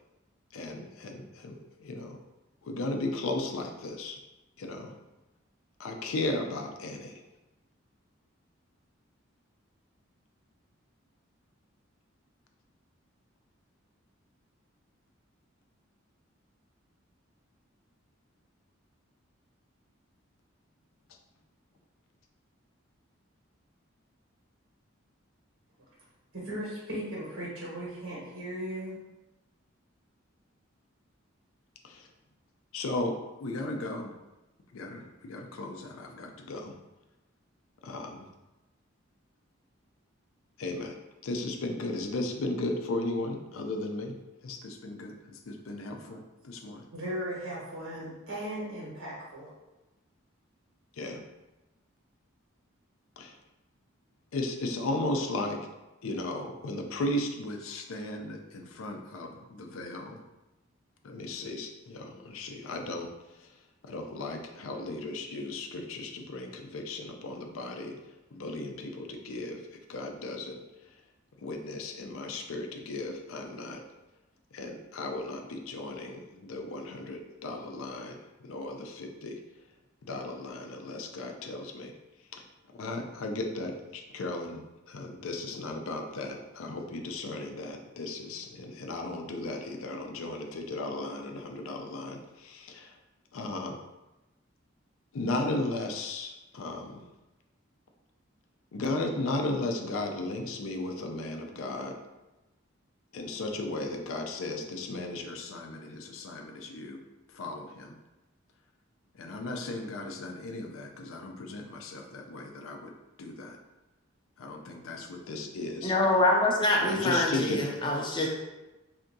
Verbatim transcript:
And, and, and you know, we're going to be close like this, you know. I care about Annie. If you're speaking, preacher, we can't hear you. So we gotta go. We gotta we gotta close that. I've got to go. Um, amen. This has been good. Has this been good for anyone other than me? Has this been good? Has this been helpful this morning? Very helpful and, and impactful. Yeah. It's it's almost like, you know, when the priest would stand in front of the veil. Let me see, you know, see, I don't, I don't like how leaders use scriptures to bring conviction upon the body, bullying people to give. If God doesn't witness in my spirit to give, I'm not, and I will not be joining the one hundred dollar line nor the fifty dollar line unless God tells me. I, I get that, Carolyn. Uh, this is not about that. I hope you're discerning that. This is, and, and I don't do that either. I don't join the fifty dollar line and the one hundred dollar line. Uh, not unless, um, God, not unless God links me with a man of God in such a way that God says, this man is your assignment and his assignment is you. Follow him. And I'm not saying God has done any of that because I don't present myself that way that I would do that. I don't think that's what this is. No, I was not referring to you. I was just...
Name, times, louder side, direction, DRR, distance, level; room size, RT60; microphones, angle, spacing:
voice 1, 0.5-2.2 2.6-4.2 4.6-5.0 5.8-7.2 31.8-32.1 32.7-34.1 34.7-36.7 37.8-38.3 40.6-41.0 41.2-44.2 44.4-46.8 51.0-51.2 53.2-53.3 54.3-55.6 56.0-60.2 61.0-63.1 63.4-63.5 63.8-68.0 68.3-70.6 71.4-73.8 74.5-78.2 78.4-79.4 80.0-81.9 82.3-82.4 82.8-84.6 84.9-92.9 93.3-93.8 95.1-97.0 98.7-101.9 103.1-107.0 107.3-108.0 109.1-112.9 113.2-113.6 114.4-115.9 116.8-117.6, left 2 dB, 90° left, 3 dB, 0.5 m, -35 dB
voice 2, 26.3-29.0 46.9-49.5, right 1 dB, 80° right, -6 dB, 1.3 m, -37 dB
voice 3, 115.8-118.3, left 2 dB, 20° left, -1 dB, 0.4 m, -25 dB
3.4 x 2.8 x 2.6 m, 1.0 s
head